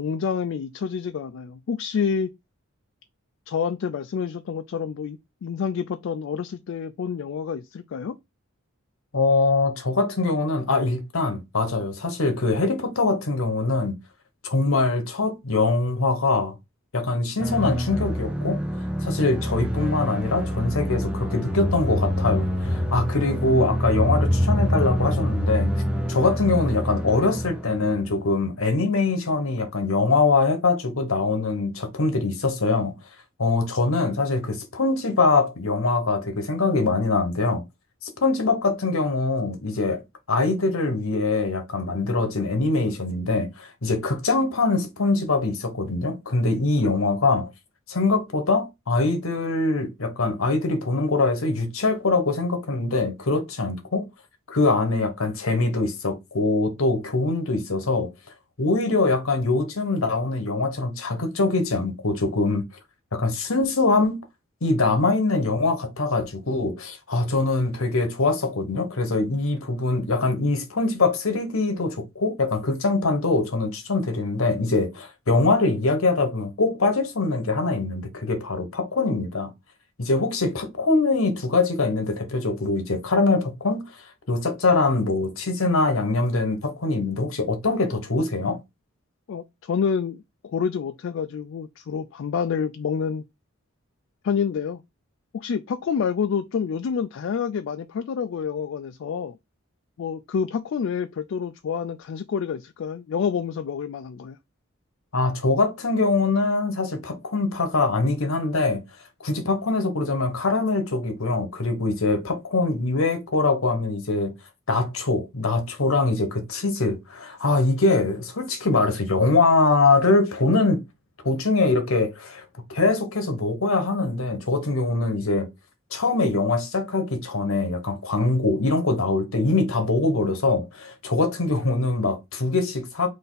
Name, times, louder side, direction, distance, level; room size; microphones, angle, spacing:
voice 1, 0.0-2.3 3.5-8.2 89.3-93.2 94.2-94.8 95.3-99.4 100.0-104.4, left 6 dB, 65° left, 0.3 m, -28 dB
voice 2, 9.1-14.0 14.4-16.5 16.9-18.6 19.0-25.7 26.1-32.9 33.4-37.6 38.0-40.0 40.3-47.5 47.9-54.1 54.5-58.1 58.6-62.7 63.1-64.2 64.6-79.5 80.0-83.8 84.3-88.6 105.1-108.8 109.2-114.3 114.7-120.8 121.2-122.4 122.7-125.5 125.9-133.1, left 3 dB, 80° left, 1.0 m, -23 dB
sound 1, 17.4-28.1, equal, 5° right, 0.4 m, -26 dB
4.2 x 2.6 x 3.8 m
head